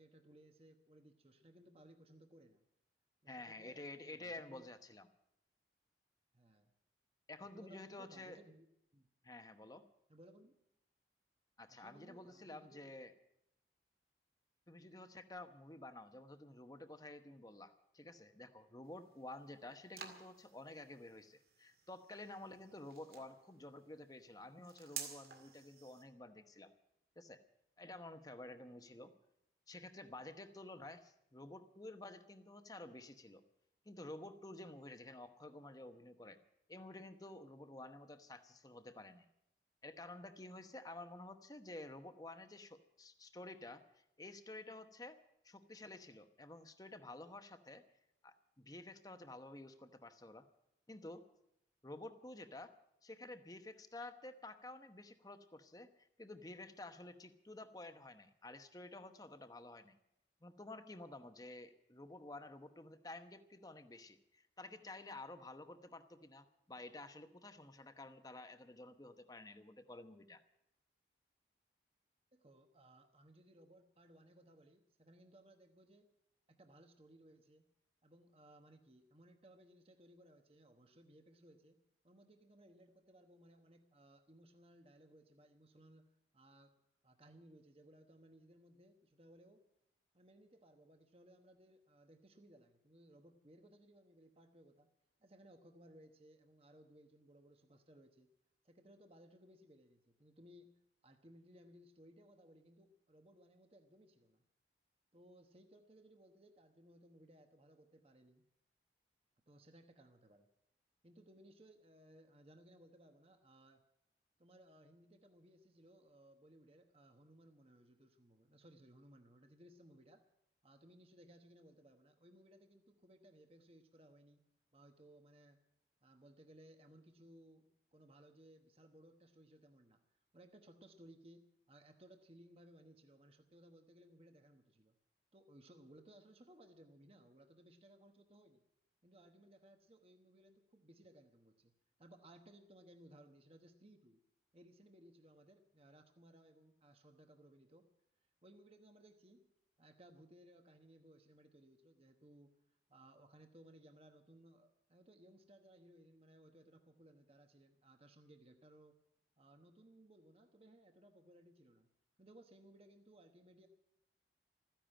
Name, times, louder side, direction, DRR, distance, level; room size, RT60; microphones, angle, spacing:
voice 1, 0.0-2.6 3.2-4.6 6.3-6.7 7.5-8.7 8.9-9.1 10.1-10.5 11.7-12.9 72.3-76.1 76.5-77.6 78.0-86.8 87.0-89.7 90.1-94.9 95.2-98.3 98.6-104.4 105.1-108.4 109.5-110.5 111.0-113.8 114.4-120.3 120.6-124.4 124.7-125.6 126.0-130.0 130.3-134.9 135.3-138.6 139.0-141.7 142.0-144.2 144.5-147.9 148.4-149.5 149.8-152.6 152.9-159.0 159.4-161.9 162.2-163.7, right 1 dB, 35° right, 6 dB, 1.1 m, -63 dB
voice 2, 3.3-5.1 7.3-8.4 9.2-9.8 11.6-13.1 14.7-26.7 27.2-27.4 27.8-29.1 29.7-33.4 33.8-36.4 36.7-39.3 39.8-45.2 45.4-47.8 48.2-50.5 50.9-51.3 51.8-52.7 53.0-60.0 60.4-70.4, left 2 dB, 20° left, 9 dB, 0.9 m, -52 dB
sound 1, 18.8-26.0, right 8 dB, 55° right, 2.2 m, -53 dB
14.5 x 10.5 x 8.8 m, 0.81 s
head